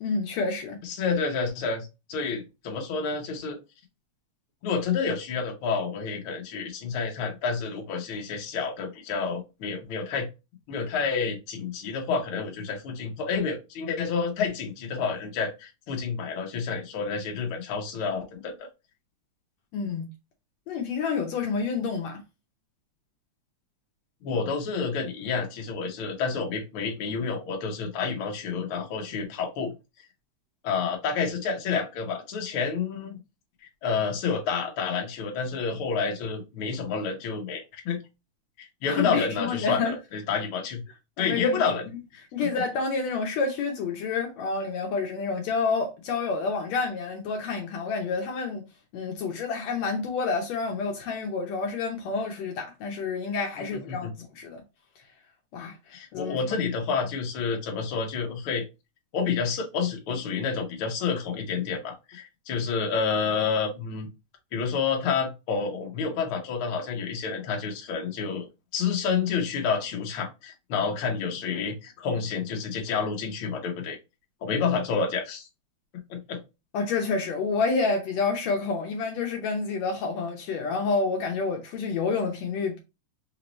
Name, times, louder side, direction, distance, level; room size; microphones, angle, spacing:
voice 1, 0.0-0.8 19.7-20.1 20.7-22.2 38.8-39.9 41.2-41.6 42.3-48.6 48.9-54.6 55.5-56.7 76.7-82.8, left 4 dB, 75° left, 1.9 m, -29 dB
voice 2, 0.8-3.6 4.6-10.3 10.7-18.7 24.2-29.7 30.6-33.2 33.8-38.0 38.6-40.8 41.2-41.9 42.4-42.5 53.7-54.1 55.9-58.6 59.1-64.1 64.5-68.5 68.7-74.0 74.4-75.4 76.1-76.4, left 5 dB, 60° left, 1.7 m, -29 dB
5.2 x 2.8 x 3.0 m
omnidirectional pair, 3.3 m